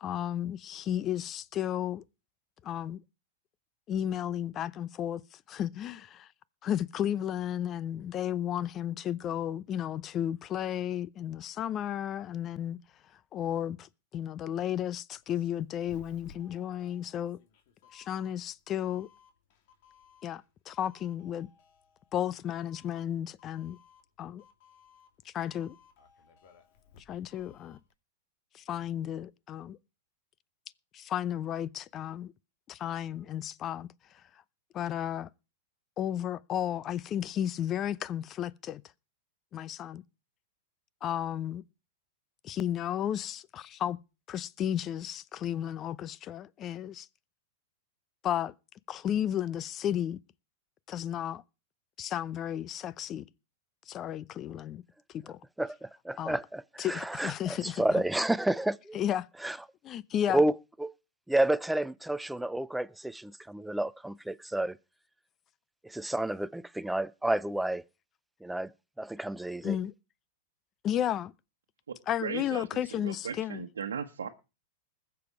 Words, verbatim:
um, he is still um, emailing back and forth with Cleveland, and they want him to go, you know, to play in the summer, and then, or you know, the latest give you a day when you can join. So Sean is still, yeah, talking with both management and um, try to try to uh, find the um, find the right um, time and spot. But uh, overall, I think he's very conflicted, my son. Um, he knows how prestigious Cleveland Orchestra is, but Cleveland, the city, does not sound very sexy. Sorry, Cleveland people. Uh, to That's funny. yeah, yeah, all, yeah, but tell him, tell Sean that all great decisions come with a lot of conflict. So it's a sign of a big thing either way. You know, nothing comes easy. Mm. Yeah. Well, a relocation is scary. They're not far.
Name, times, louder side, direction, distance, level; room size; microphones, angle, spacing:
voice 1, 0.0-2.0 2.6-3.0 3.9-5.2 5.5-6.3 6.6-12.8 13.3-17.4 17.9-19.1 20.2-21.5 22.1-23.8 24.2-24.4 25.2-25.7 27.1-27.8 28.5-29.8 30.9-32.3 32.7-33.9 34.7-35.3 36.0-38.8 39.5-40.0 41.0-41.6 42.4-44.0 44.3-47.1 48.2-48.5 48.9-50.2 50.9-51.4 52.0-53.2 53.9-54.8 55.3-55.4 56.2-56.4 56.8-57.8 58.9-59.3 59.8-60.4 69.6-69.9 70.8-71.3 72.1-73.6, left 10 dB, 35° left, 0.7 m, -33 dB
Doorbell, 15.1-27.9, left 6 dB, 55° left, 2.7 m, -60 dB
voice 2, 55.6-59.0 59.4-59.6 60.3-60.5 60.8-60.9 61.3-64.8 65.8-67.8 68.4-68.7 69.0-69.8, right 1 dB, 5° right, 0.6 m, -30 dB
voice 3, 72.2-74.3, right 7 dB, 85° right, 1.2 m, -37 dB
20.5 x 7.1 x 4.7 m
hypercardioid pair, 110°, 0 cm